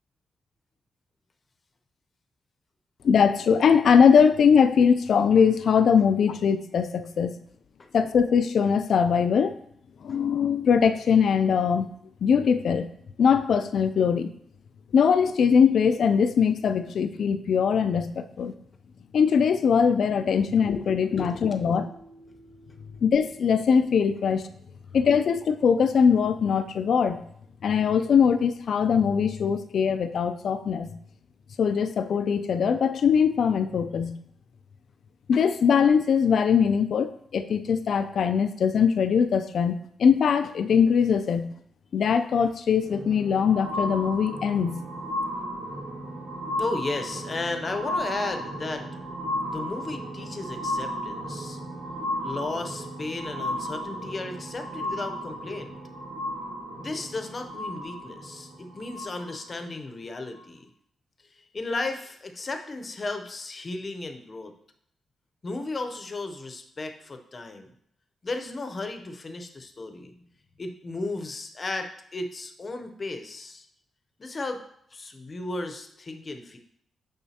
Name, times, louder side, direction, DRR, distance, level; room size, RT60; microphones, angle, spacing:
voice 1, 3.0-7.4 7.9-9.5 10.0-11.9 12.2-12.9 13.2-14.3 14.9-18.5 19.1-21.9 23.0-24.5 24.9-27.2 27.6-30.9 31.6-34.2 35.3-41.5 41.9-44.8, left 6 dB, 60° left, 10 dB, 0.4 m, -21 dB
voice 2, 20.8-23.1 46.6-48.9 49.4-51.6 52.2-55.8 56.8-60.7 61.3-64.5 65.4-67.7 68.2-70.2 70.6-73.7 74.2-74.6 74.9-76.6, left 2 dB, 30° left, 6 dB, 0.7 m, -35 dB
sound 1, 42.8-59.6 60.3-60.4, equal, 75° right, 2.1 m, -34 dB
6.9 x 5.5 x 2.8 m, 0.69 s
cardioid pair, 120°, 0 cm